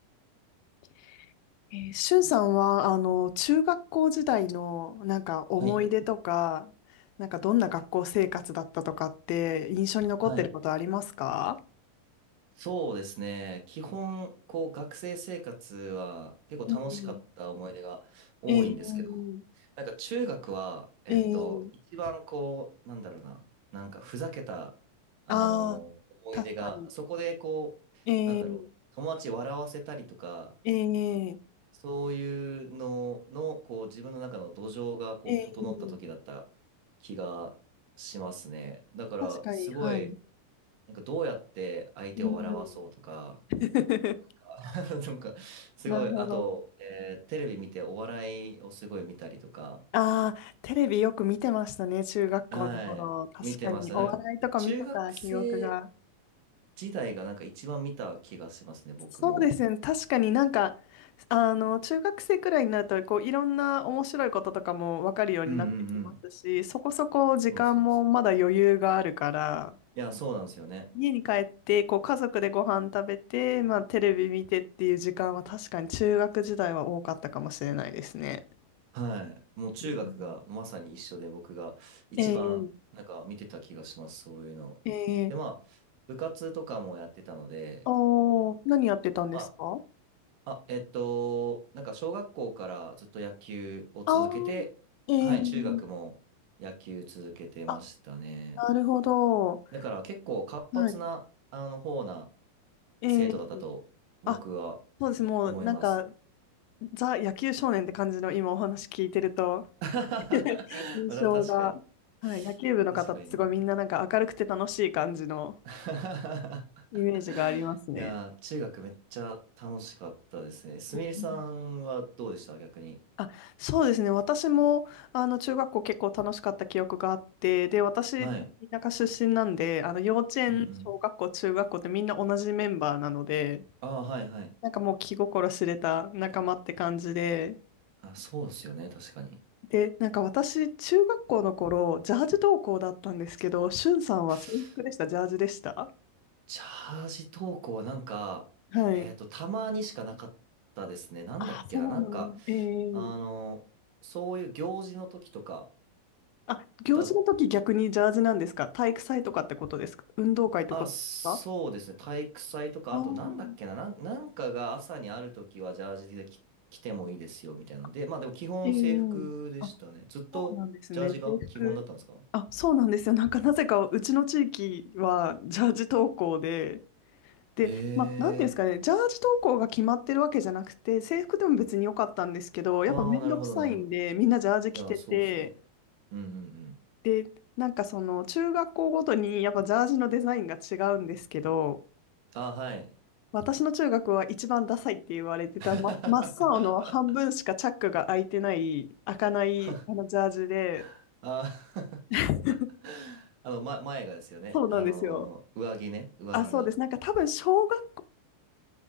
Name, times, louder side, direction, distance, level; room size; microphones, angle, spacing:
voice 1, 1.7-6.7 7.2-11.6 16.7-17.2 18.5-19.4 21.1-21.7 25.3-25.8 26.3-26.9 28.1-28.7 30.7-31.4 35.3-36.0 39.5-40.2 42.2-42.7 43.5-44.2 45.9-46.5 49.9-55.9 59.2-65.7 66.4-69.8 71.0-78.4 80.0-80.3 82.2-82.7 84.9-85.3 87.9-89.8 94.1-94.5 95.1-95.8 97.7-97.8 98.6-99.6 100.7-100.9 103.0-103.6 104.3-104.4 105.0-106.0 106.8-109.6 110.3-111.7 112.2-115.5 116.9-118.1 120.9-121.4 123.2-128.3 128.7-133.6 134.6-137.6 139.7-145.9 148.7-149.1 151.4-153.1 156.5-159.9 160.2-160.8 161.2-161.4 162.9-163.6 168.6-169.3 169.6-169.7 170.3-171.8 172.3-176.8 177.6-185.5 187.0-187.3 187.6-191.8 193.3-200.9 202.1-202.7 204.5-205.3 206.3-208.0, left 13 dB, 90° left, 2.4 m, -28 dB
voice 2, 12.6-19.0 19.6-21.6 21.9-23.4 23.7-24.7 25.3-25.9 26.2-28.6 29.0-30.5 31.8-36.4 37.0-37.5 38.0-40.1 40.9-43.4 44.5-49.8 52.5-53.0 53.4-54.1 54.6-55.7 56.8-59.4 65.5-66.2 67.5-67.9 70.0-70.9 78.9-82.6 82.9-84.7 85.3-85.5 86.1-87.8 89.3-89.5 90.5-94.7 95.2-96.1 96.6-98.6 99.7-101.2 101.5-102.3 103.1-103.8 104.2-104.8 105.4-106.0 109.8-111.7 112.2-112.5 112.9-113.4 115.6-116.6 116.9-117.7 118.0-123.0 128.2-128.5 130.5-130.9 133.8-134.5 138.0-139.4 144.3-144.7 146.5-148.4 148.9-150.3 150.8-152.6 152.9-153.6 154.0-155.6 157.0-157.1 160.7-166.3 166.8-170.6 170.9-172.2 177.6-178.5 182.9-183.9 184.8-185.5 186.1-186.7 192.3-192.9 195.6-196.3 196.5-196.9 199.6-199.8 200.8-202.0 202.8-206.7, right 4 dB, 75° right, 2.6 m, -37 dB
7.3 x 5.6 x 2.4 m
omnidirectional pair, 4.1 m